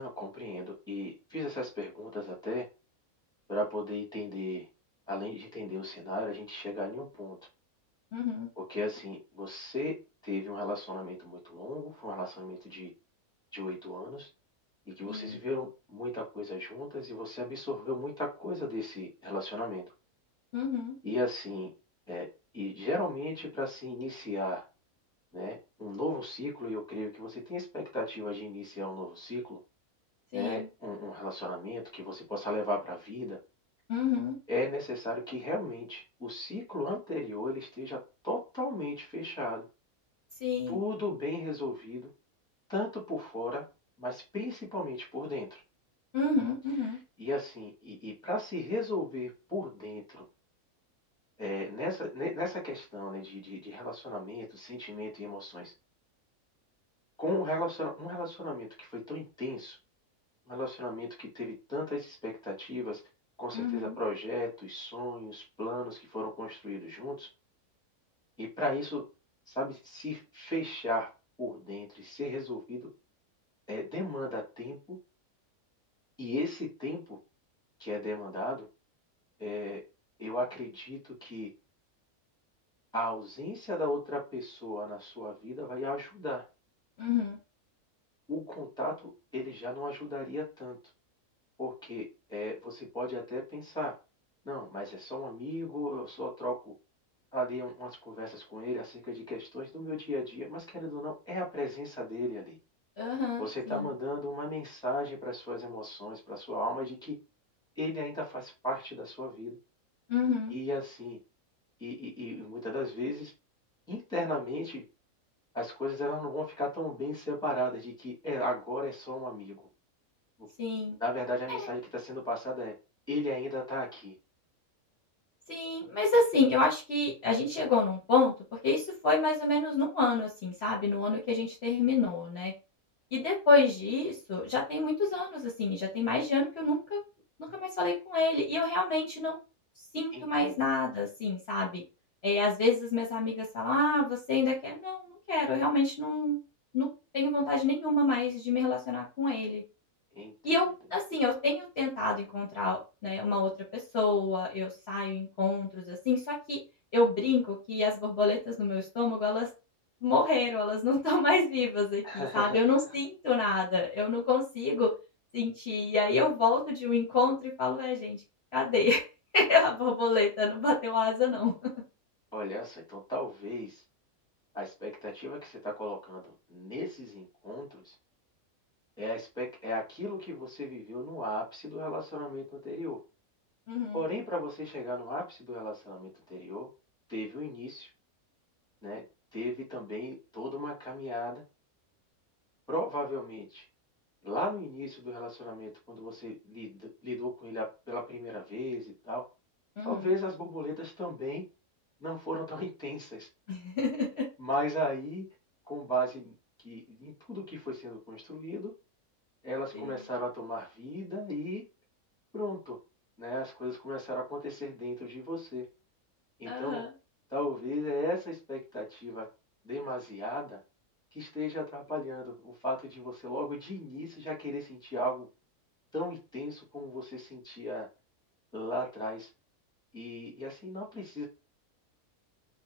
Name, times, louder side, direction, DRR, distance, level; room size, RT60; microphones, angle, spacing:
voice 1, 0.0-2.6 3.5-4.7 5.1-7.4 8.6-9.9 10.2-12.9 13.5-14.3 15.0-19.8 21.0-21.7 22.1-22.3 22.5-24.6 25.3-29.6 30.3-33.4 34.5-38.0 38.2-39.6 40.7-42.1 42.7-43.7 44.0-45.6 46.8-50.2 51.4-55.7 57.2-59.8 60.5-63.0 63.4-67.3 68.4-69.0 69.5-71.1 71.4-72.9 73.7-75.0 76.2-77.2 77.8-78.7 79.4-79.8 80.2-81.5 82.9-86.4 88.3-90.8 91.6-94.0 94.4-96.7 97.3-102.6 103.4-107.1 107.8-109.6 110.5-111.2 111.8-113.3 113.9-114.8 115.5-119.6 121.0-122.7 123.1-124.1 140.1-140.6 150.1-150.3 162.0-162.6 172.3-173.8 174.5-177.9 179.0-183.0 183.9-186.7 187.1-187.9 188.8-189.0 189.3-191.4 192.7-193.6 194.2-199.2 199.8-201.4 202.0-203.3 204.4-205.2 205.7-206.3 206.6-208.7 209.4-211.6 212.3-212.8 213.2-215.6 216.4-216.8 217.3-219.3 219.6-220.6 221.1-225.3 225.9-227.9 228.5-229.3 229.9-231.2, left 1 dB, 5° left, -2 dB, 0.8 m, -36 dB
voice 2, 8.1-8.5 15.1-15.4 20.5-20.9 30.3-30.7 33.9-34.3 40.4-40.8 46.1-47.0 63.5-64.0 87.0-87.4 103.0-103.9 110.1-110.5 120.6-121.0 121.5-121.7 125.5-128.3 128.6-132.5 133.1-137.0 137.4-139.4 139.9-141.8 142.2-146.4 146.7-146.9 147.1-149.6 150.4-156.6 156.9-159.5 160.0-164.9 165.3-168.2 168.5-169.0 169.3-171.7 183.7-184.0 199.8-200.1 203.5-204.3 209.7-209.9 216.4-216.9, left 3 dB, 55° left, -3 dB, 0.8 m, -28 dB
2.5 x 2.2 x 2.8 m, 0.30 s
omnidirectional pair, 1.5 m